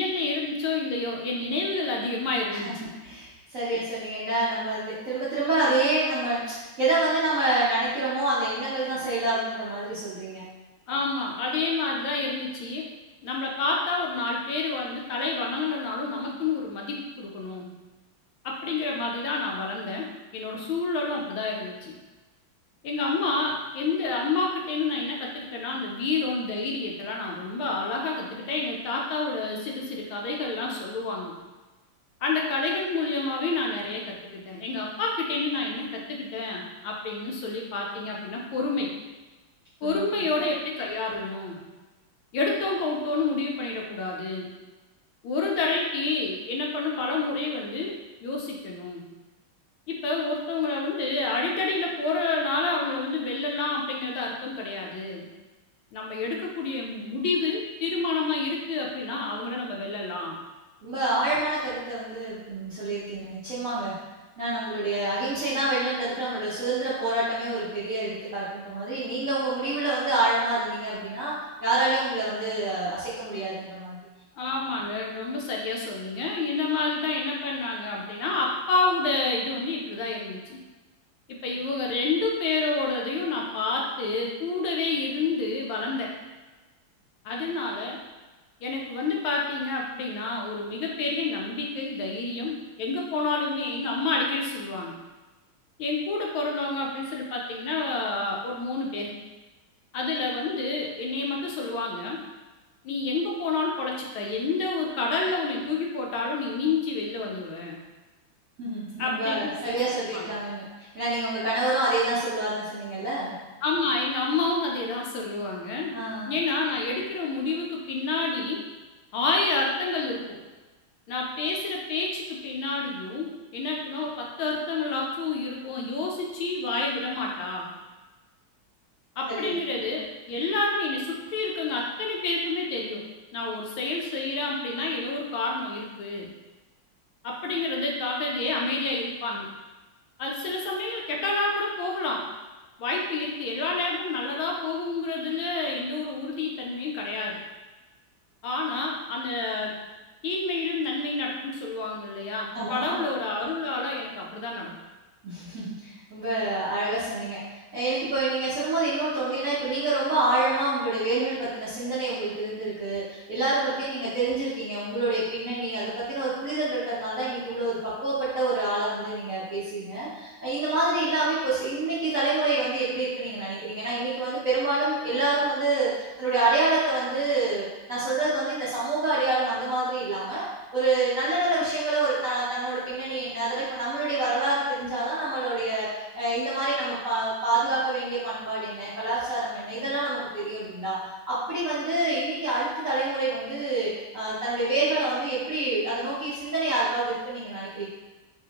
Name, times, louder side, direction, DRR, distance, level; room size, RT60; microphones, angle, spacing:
voice 1, 0.0-2.9 10.9-12.9 13.2-17.7 18.4-21.9 22.8-31.3 32.2-38.9 39.8-41.6 42.3-44.5 45.2-49.1 49.9-55.3 55.9-60.4 74.3-80.6 81.3-86.1 87.2-88.0 88.6-95.0 95.8-99.1 99.9-102.2 102.8-107.8 109.0-109.8 110.1-110.3 113.6-115.9 116.3-118.6 119.1-120.4 121.1-127.7 129.2-133.0 133.3-136.3 137.2-139.5 140.2-142.2 142.8-147.4 148.4-149.7 150.2-154.7, left 3 dB, 80° left, -1 dB, 1.4 m, -29 dB
voice 2, 3.0-10.4 39.8-40.2 60.8-63.9 64.4-71.3 71.6-74.0 108.6-113.3 115.9-116.4 129.3-129.5 152.5-153.0 155.2-180.5 180.7-191.0 191.2-197.9, right 2 dB, 60° right, -10 dB, 0.9 m, -27 dB
3.3 x 2.8 x 2.8 m, 1.2 s
omnidirectional pair, 2.3 m